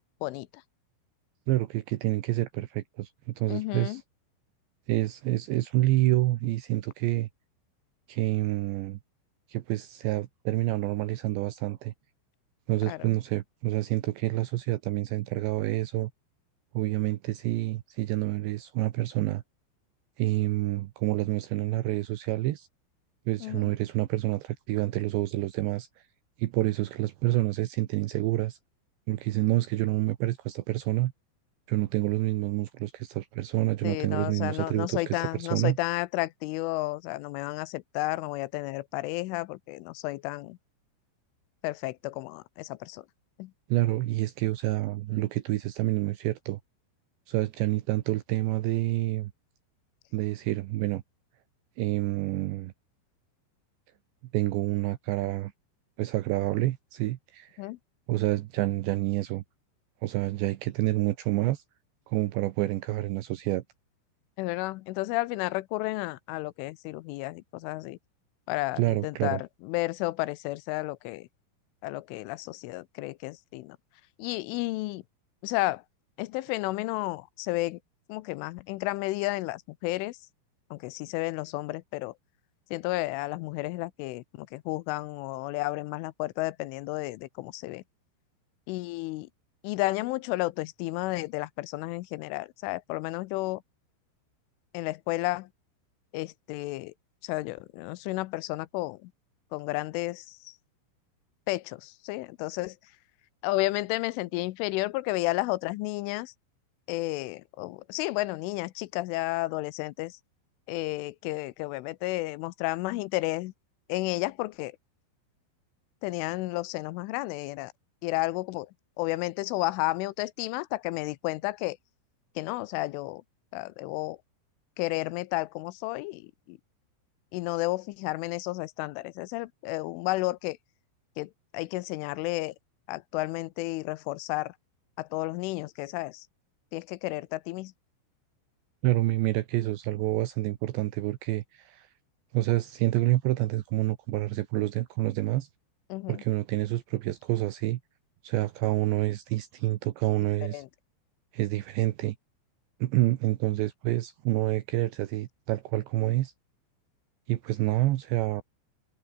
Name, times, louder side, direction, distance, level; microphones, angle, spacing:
voice 1, 1.5-4.0 4.9-7.3 8.1-9.0 9.5-11.9 12.7-16.1 16.7-19.4 20.2-22.7 23.3-26.0 26.4-28.6 29.1-31.1 31.7-35.8 43.7-46.6 47.3-49.3 50.1-51.0 51.8-52.7 54.3-55.5 56.0-57.6 58.1-59.4 60.0-61.6 62.1-63.6 68.8-69.4 138.8-141.9 142.3-145.5 146.1-147.8 148.2-150.6 151.3-152.2 152.8-156.3 157.3-158.4, right 16 dB, 75° right, 3.0 m, -28 dB
voice 2, 3.5-4.0 12.9-13.2 23.4-23.7 33.8-40.6 41.6-43.1 43.4-43.5 57.6-57.8 64.4-68.0 68.5-71.3 71.8-73.8 74.2-75.0 75.4-75.8 76.2-77.8 78.1-80.2 80.7-82.1 82.7-87.8 88.7-89.3 89.6-93.6 94.7-95.5 96.1-96.9 97.2-99.1 99.5-100.5 101.5-102.8 103.4-106.3 106.9-110.2 110.7-113.5 113.9-114.7 116.0-117.7 118.0-118.7 119.0-121.8 122.4-123.2 123.5-124.2 124.8-126.6 127.3-130.6 131.2-132.6 132.9-134.5 135.0-136.3 136.7-137.7 145.9-146.2 150.5-150.7, left 20 dB, 85° left, 3.2 m, -32 dB
omnidirectional pair, 5.7 m